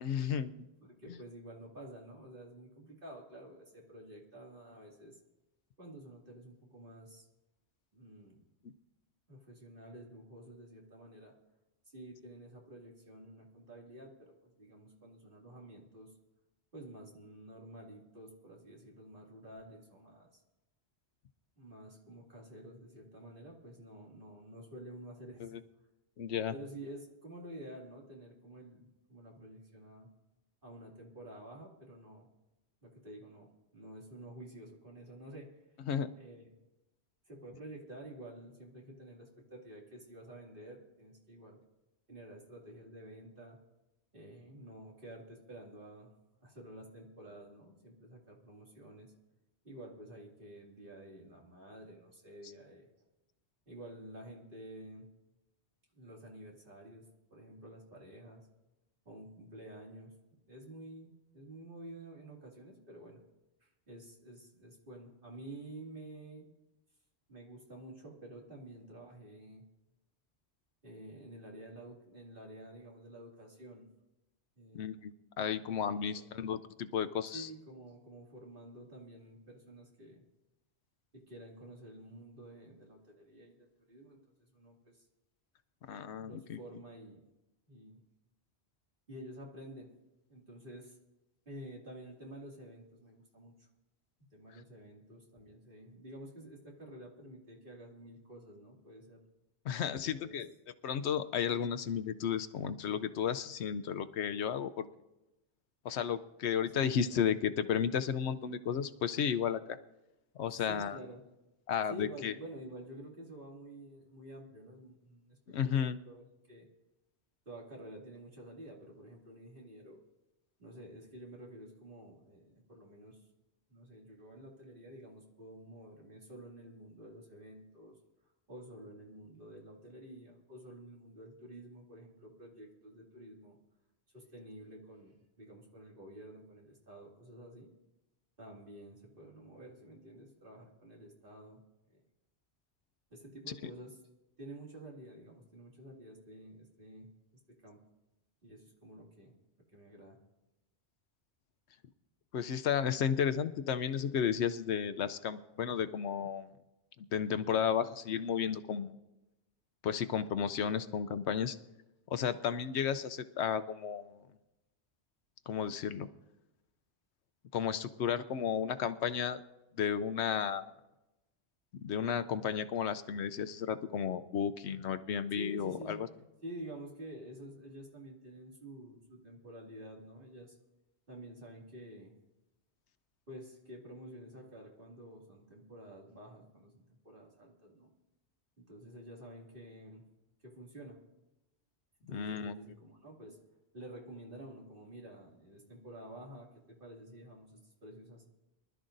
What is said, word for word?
porque pues igual no pasa, ¿no? O sea, es muy complicado, claro, se proyectan a veces cuando son hoteles un poco más mm, profesionales, lujosos de cierta manera, sí tienen esa proyección, una contabilidad, pero pues digamos cuando son alojamientos pues más normalitos, por así decirlo, más rurales o más, más como caseros de cierta manera, pues no, no, no suele uno hacer eso. Ujú. Ya. Pero sí es como lo ideal, ¿no? Tener como el, como la proyección a, a una temporada baja, pero no, lo que te digo, no, no es uno juicioso con eso, no sé. Eh, se puede proyectar, igual siempre hay que tener la expectativa de que si vas a vender, tienes que igual generar estrategias de venta, eh, no quedarte esperando a, a solo las temporadas, ¿no? Siempre sacar promociones. Igual pues ahí que el día de la madre, no sé, día de... Igual la gente, los aniversarios, por ejemplo, las parejas o un cumpleaños. Es muy, es muy movido en, en ocasiones, pero bueno, es, es, es bueno. A mí me, me gusta mucho, pero también trabajé eh, en el área de la, edu- en el área, digamos, de la educación. Eh, Mm, Ahí como como, administrando otro tipo de sí, cosas. como, como formando también personas que, que quieran conocer el mundo de, de la hotelería y del turismo. Entonces uno pues Ah, los ok, ok. forma y, y, y ellos aprenden. Entonces, eh, también el tema de los eventos me gusta mucho. El tema de los eventos también se, digamos que esta carrera permite que hagas mil cosas, ¿no? Puede ser, Siento que puedes, de pronto hay algunas similitudes como entre lo que tú haces y entre lo que yo hago, porque, o sea, lo que ahorita dijiste de que te permite hacer un montón de cosas, pues sí, igual acá. O sí, sea, claro. ah, Sí, de igual, que, bueno, igual yo creo que eso va muy, muy amplio, ¿no? Un, un espectro muy ujú, amplio en que toda carrera tiene mucha salida, pero por ejemplo un ingeniero, no sé, es que yo me refiero, es como, eh, por lo menos, no sé, yo en la hotelería, digamos, puedo moverme solo en el mundo de los eventos, o solo en el mundo de la hotelería, o solo en el mundo del turismo, por ejemplo, proyectos de turismo sostenible con, digamos, con el gobierno, con el Estado, cosas así, también se puede uno mover, ¿sí me entiendes? Trabajar con el Estado, eh, este tipo de sí, cosas tiene mucha salida, digamos, tiene mucha salida este, este, este campo. Y eso es como lo que, lo que me agrada. pues sí está, está interesante también eso que decías de las, cam- bueno, de como de en temporada baja seguir moviendo como, pues sí, con promociones, con campañas. O sea, también llegas a hacer, a como, ¿cómo decirlo? Como estructurar como una campaña de una de una compañía como las que me decías hace rato, como Booking o Airbnb Sí, sí, o algo sí. así. Sí, digamos que esas, ellas también tienen su, su temporalidad, ¿no? Ellas también saben que, pues, qué promociones sacar cuando son temporadas bajas, cuando son temporadas altas, ¿no? Entonces ellas saben que, que funciona. Entonces Mm, ellas ok. dicen como, no, pues le recomiendan a uno como, mira, es temporada baja, ¿qué te parece si dejamos estos precios así?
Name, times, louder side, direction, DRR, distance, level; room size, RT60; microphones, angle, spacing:
voice 1, 0.0-0.7 8.6-8.7 25.4-25.6 26.2-26.5 35.9-36.1 74.7-77.5 85.9-86.6 99.6-100.5 100.8-104.8 105.8-109.6 110.4-111.0 111.7-112.3 115.5-116.0 152.3-156.5 157.1-158.9 159.8-161.6 162.1-164.2 165.5-166.1 167.5-169.4 169.8-170.7 171.8-176.1 192.1-192.5, left 8 dB, 85° left, 11 dB, 0.9 m, -33 dB
voice 2, 0.8-5.2 5.8-7.3 7.9-8.4 9.3-11.4 11.9-16.1 16.7-20.3 21.6-25.6 26.5-28.8 29.1-30.1 30.6-32.3 32.8-35.5 36.2-36.5 37.3-41.6 42.1-43.6 44.1-46.1 46.4-49.1 49.6-52.9 53.7-55.1 55.9-58.5 59.0-60.1 60.5-63.2 63.6-66.5 67.3-69.7 70.8-73.9 74.6-75.0 75.6-76.3 77.3-80.2 81.1-85.0 86.2-87.3 87.7-88.0 89.1-89.9 90.3-91.0 91.5-93.7 94.3-99.2 100.1-100.4 106.7-107.2 110.5-111.2 111.9-116.7 117.5-120.0 120.6-123.2 123.7-128.0 128.5-133.6 134.1-137.7 138.4-141.6 141.9-142.0 143.1-144.0 144.4-147.1 147.5-147.8 148.4-149.3 149.7-150.2 175.3-176.0 176.4-180.6 181.1-182.1 183.3-187.9 188.6-190.1 190.4-191.0 192.1-193.4 193.7-198.3, right 1 dB, 55° right, -2 dB, 2.7 m, -50 dB
24.0 x 12.5 x 2.6 m, 0.98 s
omnidirectional pair, 1.1 m